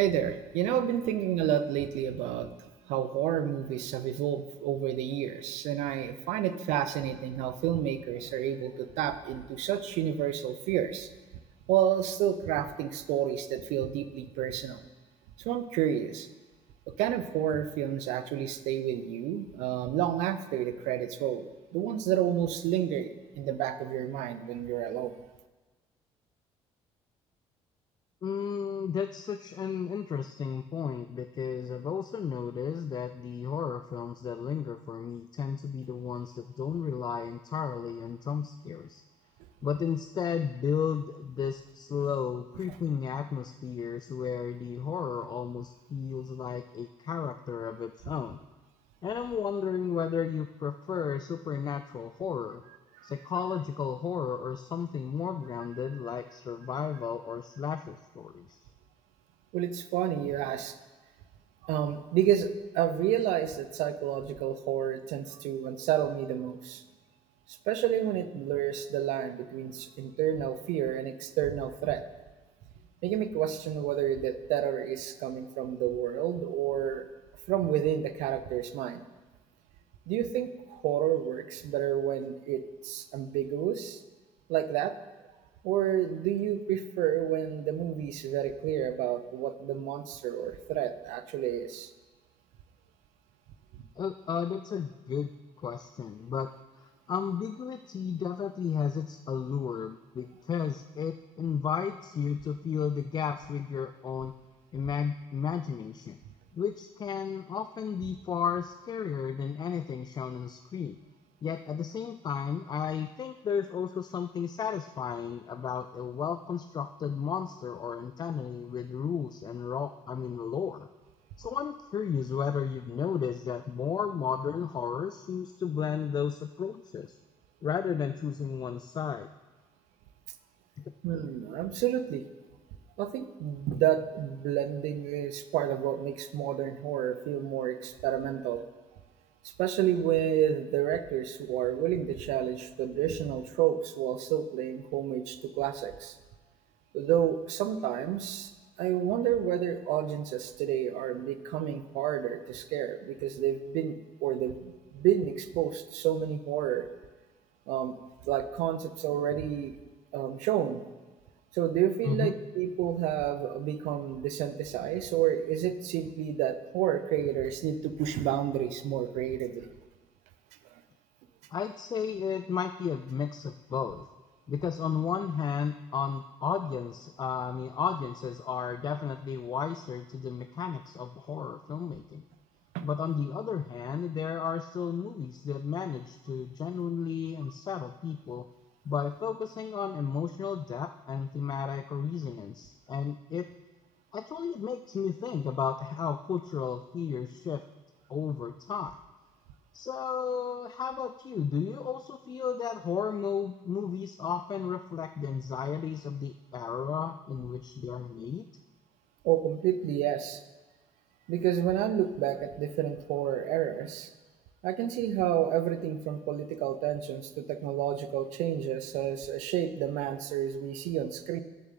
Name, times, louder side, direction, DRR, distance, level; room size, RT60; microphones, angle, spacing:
voice 1, 0.0-2.5 2.9-11.1 11.7-14.8 15.4-16.3 17.0-21.5 21.7-23.1 23.4-25.1 53.0-53.1 59.5-60.7 61.6-66.8 67.7-72.0 73.0-77.1 77.5-79.0 80.1-84.0 84.5-85.0 85.6-91.9 131.0-132.3 133.0-138.6 139.6-146.2 146.9-148.5 148.8-156.9 157.7-158.0 158.3-159.8 160.1-160.8 161.5-169.7 182.7-182.9 209.2-210.4 211.3-214.1 214.6-221.4, right 11 dB, 90° right, 13 dB, 0.6 m, -30 dB
voice 2, 28.2-39.0 39.6-48.4 49.0-52.6 53.0-58.6 94.0-95.3 95.6-96.5 97.1-104.3 104.7-106.2 106.5-111.0 111.4-120.9 121.4-127.2 127.6-129.3 130.8-130.9 162.0-162.3 171.5-174.1 174.5-182.2 182.8-188.5 188.9-193.5 194.1-197.6 198.1-199.0 199.7-208.5, left 7 dB, 35° left, 10 dB, 0.4 m, -33 dB
7.5 x 6.9 x 6.7 m, 1.3 s
cardioid pair, 90°, 12 cm